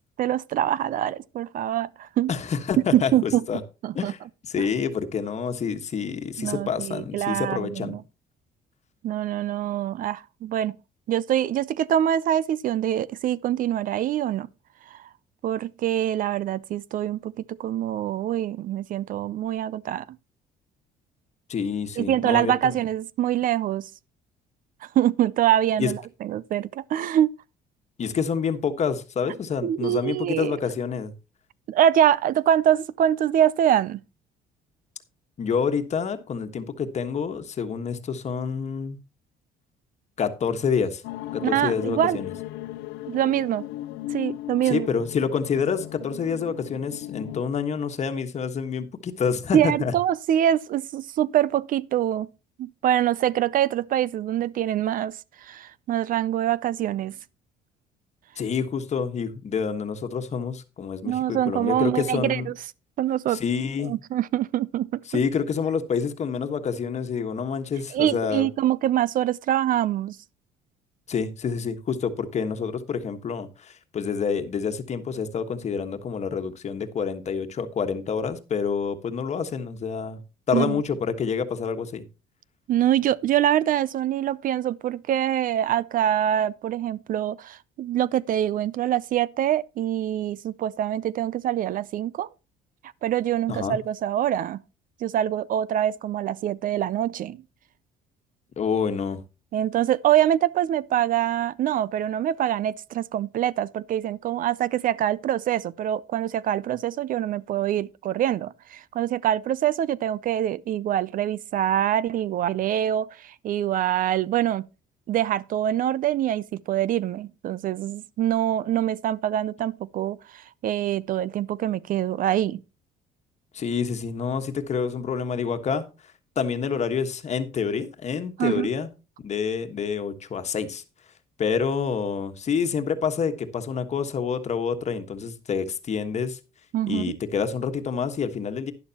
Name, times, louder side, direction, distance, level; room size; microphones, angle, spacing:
voice 1, 0.2-2.3 2.9-3.4 3.8-4.1 4.6-4.7 6.4-8.0 9.0-10.8 11.1-14.5 14.9-15.1 15.4-20.2 22.0-23.9 24.8-27.3 29.6-30.6 31.7-34.0 41.4-42.2 43.1-43.7 44.1-44.9 49.5-52.3 52.6-57.1 61.0-62.5 63.0-63.4 63.8-65.2 67.9-70.2 80.5-80.8 82.7-92.3 93.0-94.6 95.0-97.4 99.5-114.7 115.1-122.6 128.4-128.7 136.7-137.2, right 11 dB, 55° right, 0.5 m, -24 dB
voice 2, 2.3-3.6 3.9-4.2 4.4-7.9 21.5-22.7 25.8-25.9 28.0-31.1 35.4-39.0 40.2-41.0 41.3-42.3 44.6-49.9 58.4-62.5 63.3-63.9 65.1-68.5 71.1-80.2 80.5-82.0 93.5-93.8 98.6-99.2 123.5-125.8 126.3-128.9 129.2-130.8 131.4-136.4 136.9-138.7, left 6 dB, 40° left, 1.4 m, -27 dB
sound 1, 41.0-47.4, left 14 dB, 85° left, 0.6 m, -36 dB
11.5 x 10.5 x 2.9 m
cardioid pair, 110°, 17 cm